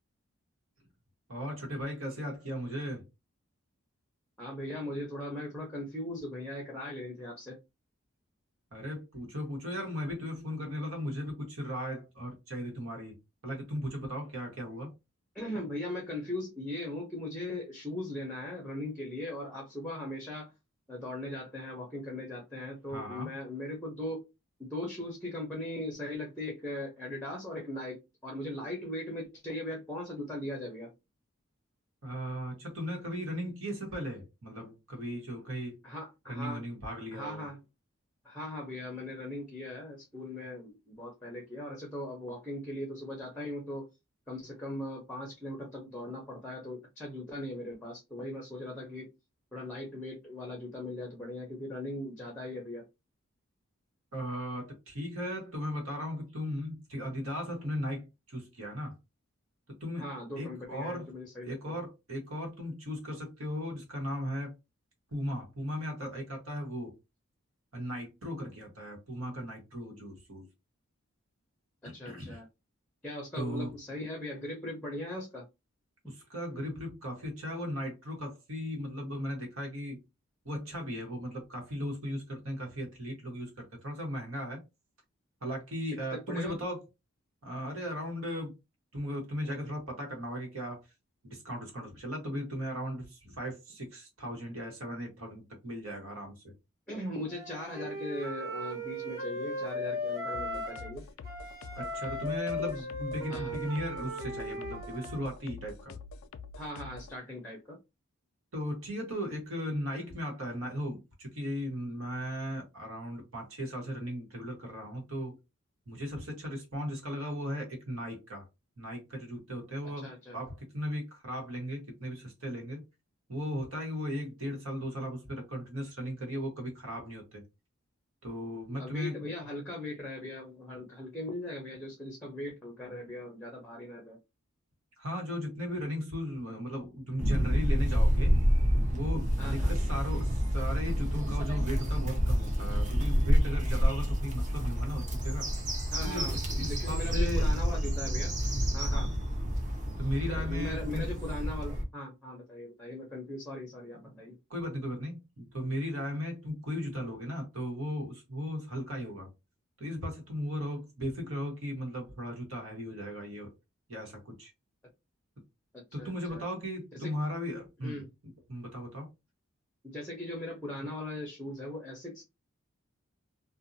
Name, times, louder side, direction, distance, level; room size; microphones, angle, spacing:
voice 1, 1.3-3.0 8.7-13.2 13.4-14.9 22.9-23.3 32.0-35.8 36.3-37.5 54.1-58.9 59.7-60.1 60.4-61.1 61.4-64.5 65.1-67.0 67.7-70.5 71.8-72.4 73.3-73.7 76.1-80.0 80.4-84.6 85.4-86.8 87.4-88.5 88.9-90.8 91.2-96.3 101.7-106.0 108.5-115.4 115.9-118.4 118.8-122.8 123.3-127.4 128.2-129.1 135.0-138.4 138.9-145.5 146.0-147.5 148.9-149.1 150.0-151.1 154.5-159.3 159.8-163.5 163.9-164.5 165.9-169.1, equal, 80° right, 1.1 m, -37 dB
voice 2, 4.4-7.6 15.3-20.5 20.9-24.2 24.6-30.9 35.8-36.6 37.1-37.6 38.2-43.9 44.3-49.1 49.5-52.9 60.0-61.8 71.8-72.5 73.0-75.4 86.1-86.6 96.9-101.1 102.6-102.9 103.3-103.6 106.5-107.8 120.0-120.4 128.8-134.2 139.4-139.7 145.9-148.3 148.7-149.1 150.2-154.3 166.0-166.4 166.9-167.1 167.8-168.1 169.8-172.2, left 1 dB, 5° left, 0.6 m, -39 dB
Wind instrument woodwind instrument, 97.3-101.0 101.2-105.2, left 1 dB, 15° right, 1.2 m, -37 dB
sound 1, 100.3-107.1, left 4 dB, 80° left, 0.3 m, -46 dB
sound 2, 137.2-151.8, equal, 35° right, 0.6 m, -28 dB
2.6 x 2.1 x 2.6 m
head